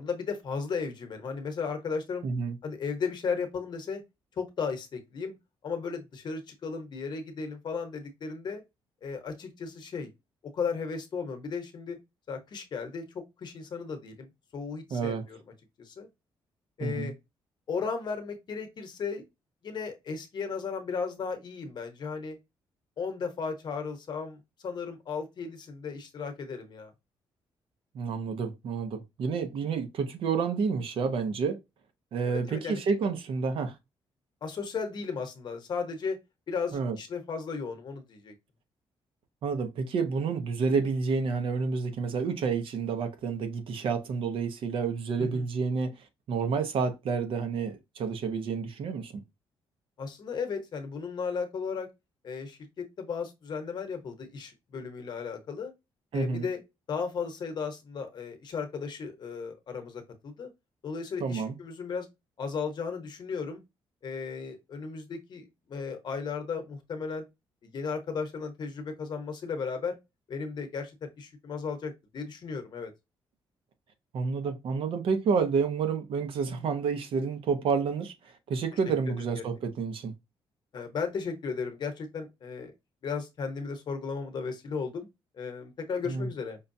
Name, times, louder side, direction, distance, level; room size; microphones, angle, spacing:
voice 1, 0.0-2.3 2.6-4.0 4.4-5.4 5.6-8.6 9.0-10.1 10.5-12.0 12.3-14.3 14.5-15.4 15.8-16.1 16.8-17.1 17.7-19.2 19.6-22.4 23.0-26.9 32.2-32.8 34.4-36.2 36.5-38.3 45.2-45.4 50.0-51.9 52.2-55.7 56.1-56.6 56.9-60.5 60.8-62.1 62.4-63.6 64.0-67.2 67.6-70.0 70.3-72.9 80.7-82.7 83.0-85.1 85.3-86.6, left 5 dB, 50° left, 1.0 m, -35 dB
voice 2, 2.2-2.6 14.9-15.2 16.8-17.1 27.9-31.6 32.1-33.8 36.7-37.0 39.4-49.2 56.1-56.5 61.2-61.5 74.1-80.1 86.1-86.3, right 5 dB, 70° right, 0.8 m, -29 dB
5.4 x 2.2 x 2.6 m
cardioid pair, 135°, 9 cm